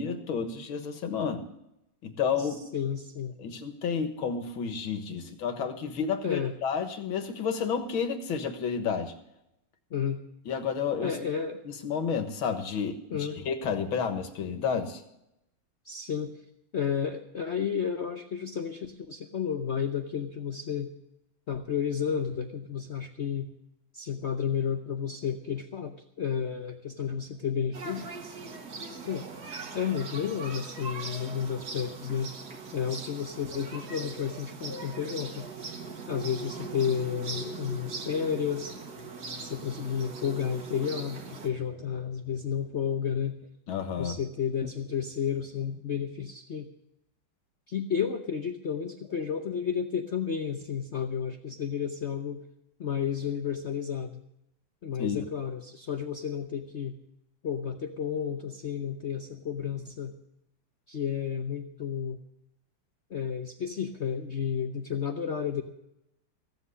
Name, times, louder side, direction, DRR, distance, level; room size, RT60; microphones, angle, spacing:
voice 1, 0.0-1.4 2.0-2.6 3.4-9.1 10.5-11.1 11.6-15.0 43.7-44.2 55.0-55.3, left 6 dB, 80° left, 7 dB, 2.3 m, -31 dB
voice 2, 2.4-3.3 6.2-6.6 9.9-10.2 11.0-11.6 13.1-13.4 15.8-16.3 16.7-20.9 21.5-23.5 23.9-28.2 29.1-29.3 29.7-32.3 32.7-35.5 36.1-38.8 39.4-43.4 44.0-46.7 47.7-52.4 52.8-54.2 54.8-57.0 57.4-60.2 60.9-62.2 63.1-65.6, left 7 dB, 55° left, 5 dB, 0.7 m, -32 dB
sound 1, 27.7-41.5, right 3 dB, 50° right, 2.1 m, -40 dB
16.0 x 7.8 x 8.3 m, 0.82 s
omnidirectional pair, 2.2 m